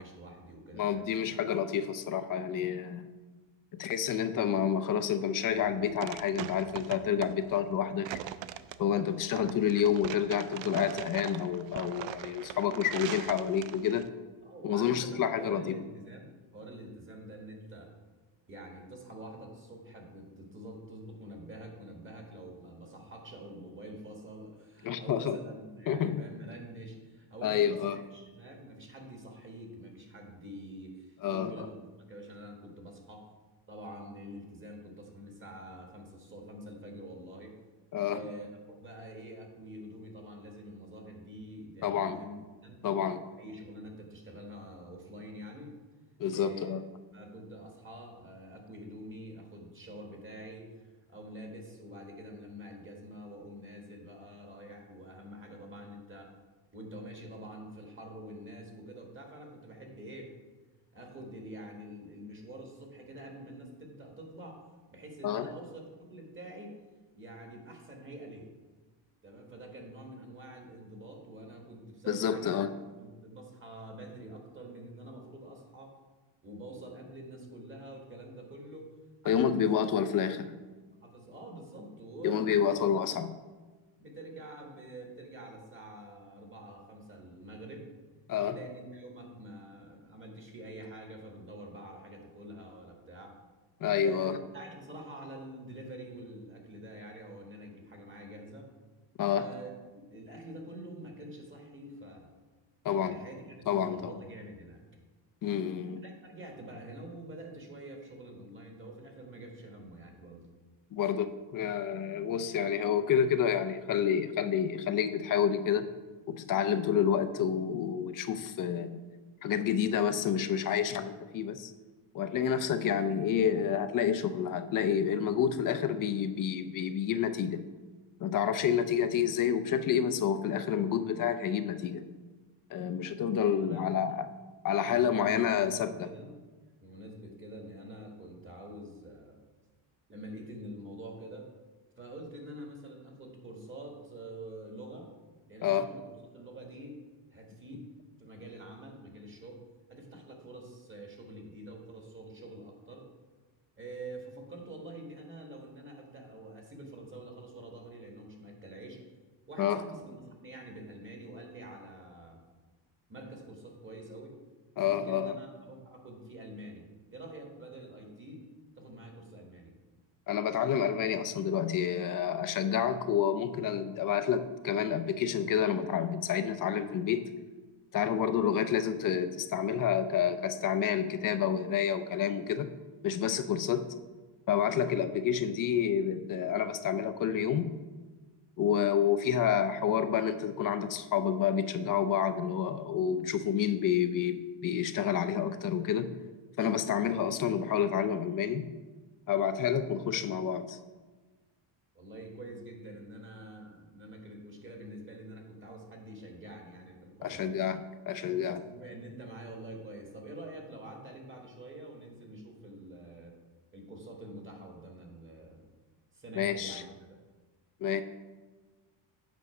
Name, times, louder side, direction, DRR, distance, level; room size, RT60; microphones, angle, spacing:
voice 1, 0.0-1.1 14.4-17.9 18.5-31.8 32.1-33.3 33.7-37.6 38.1-42.8 43.4-45.7 46.3-56.3 56.7-60.3 60.9-64.6 64.9-66.7 67.1-68.5 69.2-72.6 73.0-76.0 76.4-78.9 79.2-79.6 80.9-82.7 83.0-83.2 84.0-87.9 88.4-93.4 94.0-98.7 99.3-102.3 103.0-104.8 106.0-110.5 133.4-133.8 134.8-135.7 136.0-136.3 136.8-139.4 140.1-141.5 142.0-145.1 145.5-146.0 146.3-147.0 147.3-147.8 148.2-149.6 149.9-153.1 153.8-159.0 159.5-162.4 163.1-164.4 164.8-168.4 168.8-169.7 200.0-200.1 201.9-207.5 208.5-213.3 213.7-215.7 216.1-217.2, right 1 dB, 25° right, 2 dB, 1.5 m, -46 dB
voice 2, 0.8-3.1 3.7-8.1 8.8-14.1 14.6-15.6 24.8-25.4 25.9-26.2 27.4-28.0 31.2-31.7 37.9-38.2 41.8-42.2 42.8-43.2 46.2-46.8 65.2-65.5 72.1-72.7 79.3-80.5 82.2-83.3 88.3-88.6 93.8-94.4 99.2-99.4 102.8-103.2 103.7-104.1 105.4-106.0 110.9-115.9 116.3-119.0 119.4-121.7 122.1-127.6 128.2-132.0 132.7-134.3 134.6-136.1 145.6-145.9 159.6-159.8 164.8-165.4 170.3-177.3 177.9-182.7 183.0-183.9 184.5-187.7 188.6-196.1 196.6-198.7 199.3-200.8 207.2-208.6 216.4-216.8 217.8-218.0, left 9 dB, 45° left, 11 dB, 0.5 m, -29 dB
sound 1, 5.5-14.1, right 12 dB, 70° right, 0.5 m, -41 dB
8.4 x 5.4 x 4.8 m, 1.3 s
cardioid pair, 135°, 47 cm